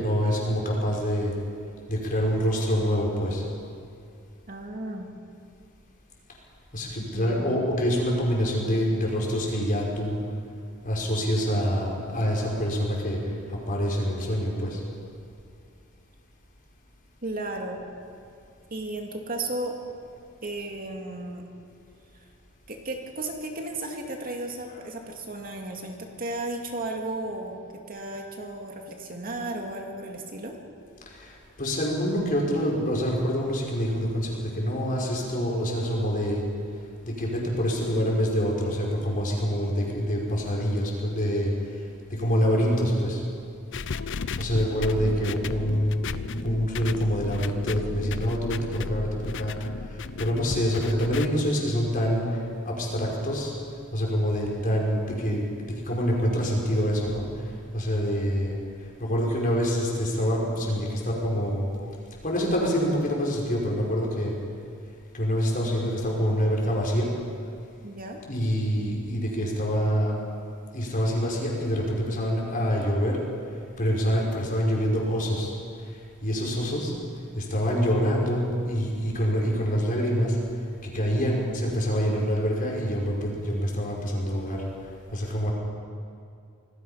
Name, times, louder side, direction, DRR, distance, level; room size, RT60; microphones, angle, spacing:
voice 1, 0.0-1.3 1.9-3.4 6.7-10.2 10.8-13.2 13.7-14.8 31.2-31.3 31.6-36.4 37.0-41.5 42.1-43.2 44.4-49.5 50.2-52.3 52.6-53.5 53.9-57.3 57.7-58.6 59.0-61.7 62.2-64.3 65.1-67.1 68.3-70.1 70.7-73.2 73.8-75.5 76.2-76.9 77.3-80.3 80.8-84.6 85.1-85.5, equal, 40° left, -2 dB, 4.9 m, -26 dB
voice 2, 4.5-5.1 7.0-7.6 17.2-17.8 18.7-19.8 20.4-21.5 22.7-30.6 67.8-68.2 77.5-77.9, right 2 dB, 45° right, 2 dB, 2.2 m, -34 dB
sound 1, 43.7-51.3, left 4 dB, 60° left, 0.6 m, -34 dB
26.5 x 19.0 x 5.7 m, 2.5 s
head